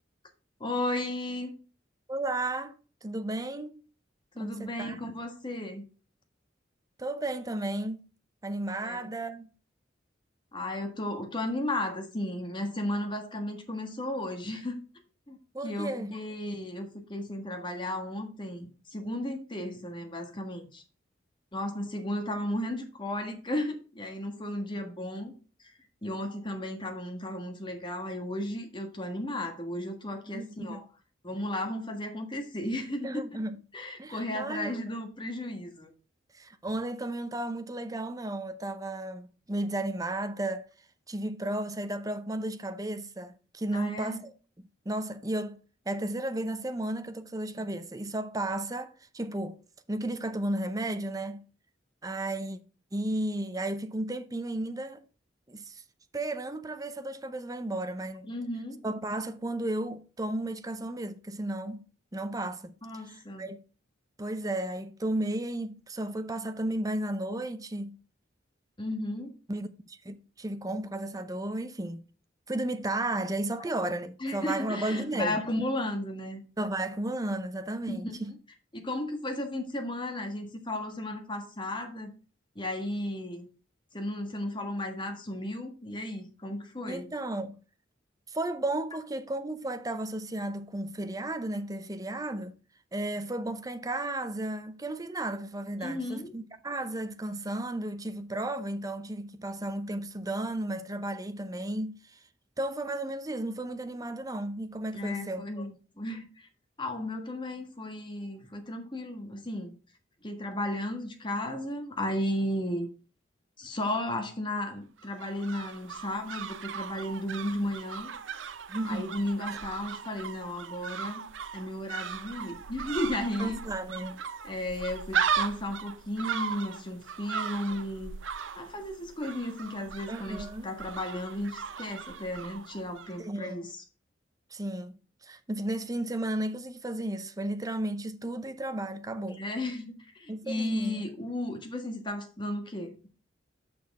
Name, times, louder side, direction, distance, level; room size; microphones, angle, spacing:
voice 1, 0.6-1.5 4.3-5.8 8.8-9.1 10.5-14.8 15.3-15.4 15.6-20.8 21.5-25.3 25.6-25.7 26.0-30.9 31.2-33.4 33.7-35.9 43.7-44.2 58.3-58.8 62.8-63.5 68.8-69.3 74.2-76.4 77.9-78.4 78.7-82.1 82.5-83.5 83.9-87.1 95.8-96.3 104.9-106.5 106.8-109.7 110.2-112.9 113.6-118.1 118.9-121.2 121.5-123.6 124.4-128.1 128.5-133.8 139.3-143.1, left 1 dB, 25° left, 1.5 m, -34 dB
voice 2, 2.1-3.8 4.4-5.0 7.0-8.1 8.4-9.5 15.5-16.2 30.3-30.8 33.0-33.6 34.0-34.7 36.3-40.7 41.1-44.3 44.9-45.6 45.9-49.6 49.9-51.4 52.0-52.6 52.9-55.0 55.5-55.8 56.1-58.3 58.8-61.8 62.1-62.7 63.1-63.6 64.2-68.0 69.5-72.0 72.5-75.4 76.6-78.3 86.9-87.6 88.3-92.6 92.9-102.2 102.6-105.5 118.7-119.1 123.4-124.2 130.1-130.7 133.2-133.7 134.5-134.9 135.2-139.4 140.3-141.0, right 1 dB, 20° right, 0.7 m, -34 dB
sound 1, 115.0-133.2 133.4-133.5, right 6 dB, 80° right, 0.6 m, -37 dB
6.6 x 6.0 x 4.7 m
head